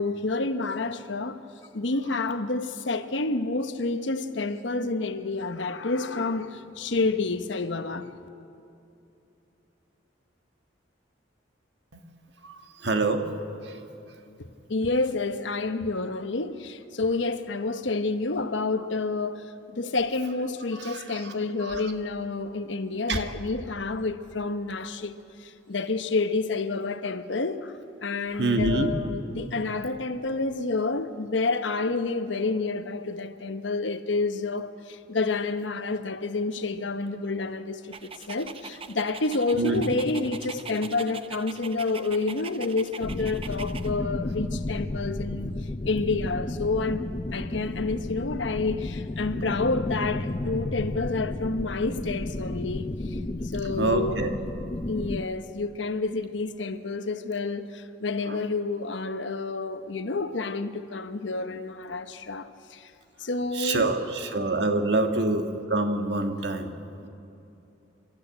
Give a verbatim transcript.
Here in Maharashtra, we have the second most richest temples in India, that is from Shirdi Sai Baba. Hello. Yes, yes, I am here only. So, yes, I was telling you about uh, the second most richest temple here in uh, in India that we have it from Nashik, that is Shirdi Sai Baba temple, and uh, the Mm-hmm. another temple is here where I live very nearby to that temple. It is of Gajanan Maharaj, that is in Shegaon in the Buldana district itself. That is also a very richest temple that comes in the uh, you know the list of the top uh, rich temples in India. So I'm I can I mean you know what I am proud that two temples are from my states only. So Okay. yes, you can visit these temples as well whenever you are uh, you know planning to come here in Maharashtra. So Sure, sure. I would love to come one time.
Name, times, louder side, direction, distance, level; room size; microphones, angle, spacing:
voice 1, 0.0-1.4 1.7-8.1 14.4-45.5 45.8-47.0 47.3-54.2 54.9-62.9 63.2-63.9, left 3 dB, 80° left, 1.0 m, -29 dB
voice 2, 12.4-13.3 13.6-13.8 20.7-21.9 23.1-23.2 28.4-28.9 39.5-39.9 53.6-54.3 58.2-58.4 63.5-67.1, right 2 dB, 65° right, 1.7 m, -27 dB
Dog, 37.9-43.9, right 5 dB, 30° right, 0.6 m, -42 dB
sound 1, 43.0-55.2, left 1 dB, 30° left, 0.6 m, -32 dB
28.0 x 12.5 x 8.9 m
head